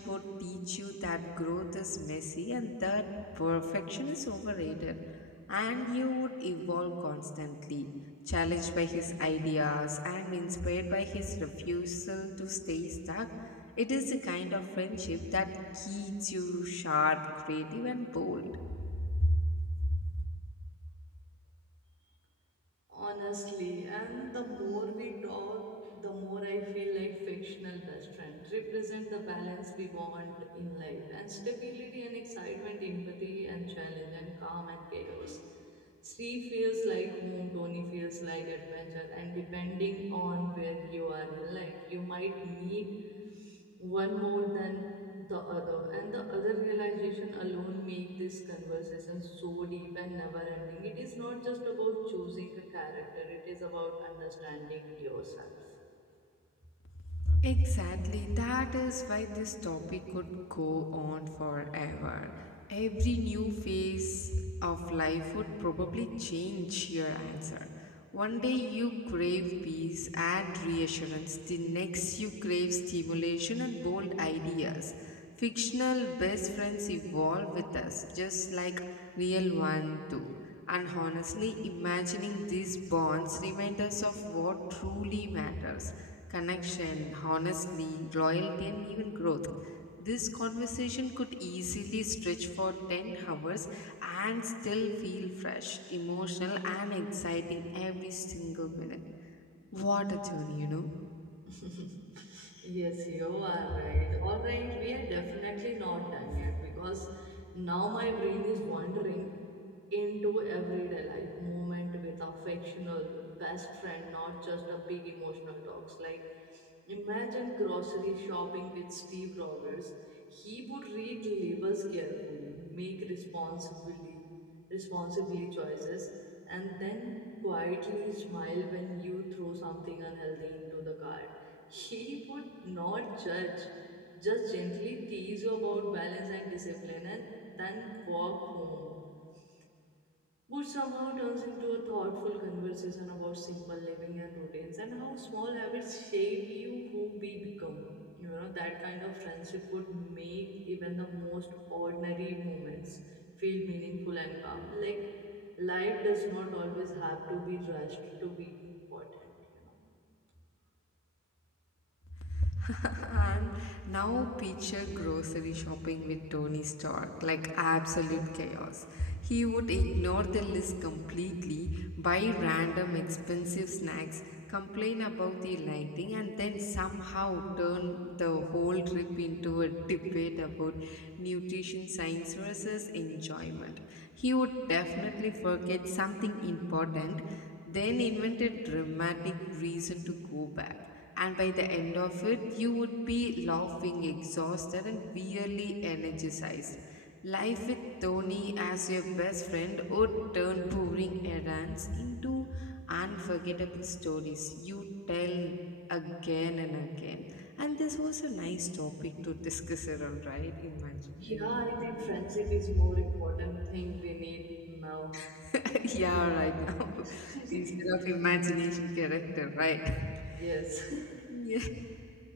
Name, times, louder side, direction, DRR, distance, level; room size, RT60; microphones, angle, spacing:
voice 1, 0.0-3.1 3.3-5.0 5.5-7.9 8.3-13.3 13.8-18.4 18.9-19.4 19.8-20.0 57.3-64.3 64.6-78.7 79.2-80.3 80.7-89.7 90.0-99.0 99.7-100.9 102.6-102.7 162.3-190.7 191.2-196.7 196.9-205.5 205.9-211.5 211.8-212.3 215.1-220.0 220.3-220.4 221.3-221.7, left 2 dB, 75° left, 4 dB, 1.9 m, -33 dB
voice 2, 22.9-35.5 36.0-43.0 43.5-55.6 101.5-109.4 109.9-116.2 116.9-119.9 120.3-124.3 124.7-126.1 126.5-131.3 131.7-133.7 134.1-139.0 140.5-147.9 148.2-153.0 153.4-155.1 155.6-159.7 211.2-215.3 217.1-217.8 220.3-221.2, right 1 dB, 60° right, 3 dB, 3.8 m, -37 dB
26.5 x 25.5 x 8.7 m, 2.4 s
head